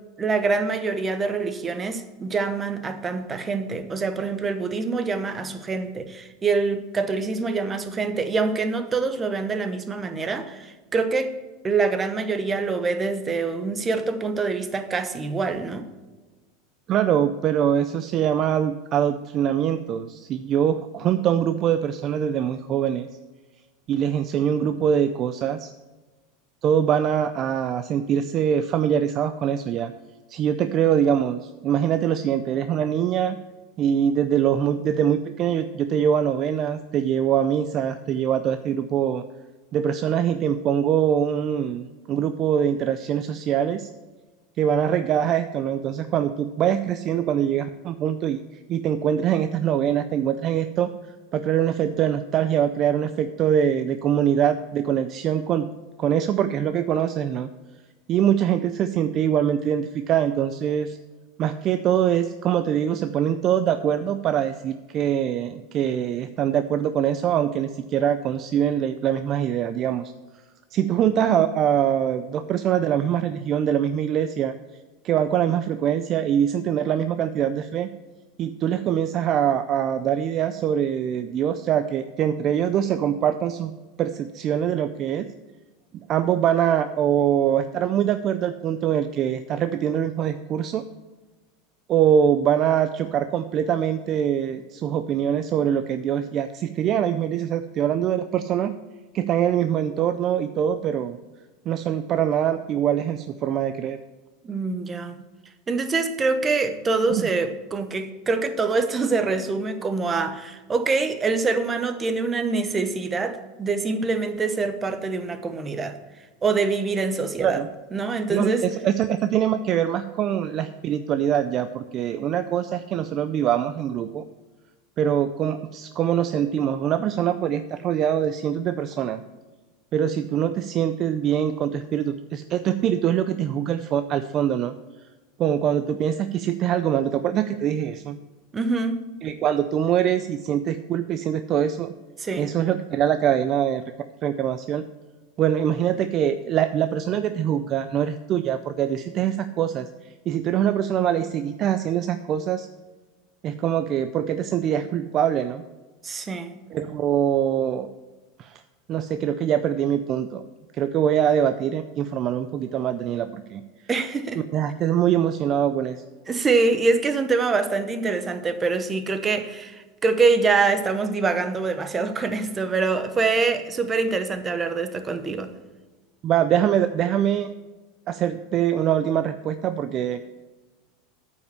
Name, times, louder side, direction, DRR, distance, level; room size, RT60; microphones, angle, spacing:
voice 1, 0.2-11.4 11.6-15.9 104.4-105.2 105.7-116.0 116.4-117.6 117.9-118.7 138.5-139.0 142.2-142.5 156.0-156.5 163.9-164.4 166.3-175.5, right 4 dB, 20° right, 9 dB, 0.9 m, -25 dB
voice 2, 16.9-23.1 23.9-25.7 26.6-29.9 30.3-33.4 33.8-39.2 39.7-43.9 44.6-50.9 51.3-55.7 56.0-57.5 58.1-61.0 61.4-70.1 70.7-74.5 75.0-77.9 78.4-83.7 84.0-85.3 86.1-90.8 91.9-98.7 99.1-101.2 101.7-104.0 107.1-107.3 117.4-117.7 118.3-124.2 125.0-129.2 129.9-134.7 135.4-138.2 139.2-141.9 142.4-143.8 144.2-144.8 145.4-149.9 150.3-152.7 153.4-155.6 156.7-157.9 158.4-158.6 158.9-160.5 160.7-163.6 164.5-166.0 176.2-177.5 178.1-180.2, right 9 dB, 40° right, 10 dB, 0.4 m, -23 dB
8.7 x 5.6 x 6.8 m, 1.2 s
supercardioid pair, 130°, 0 cm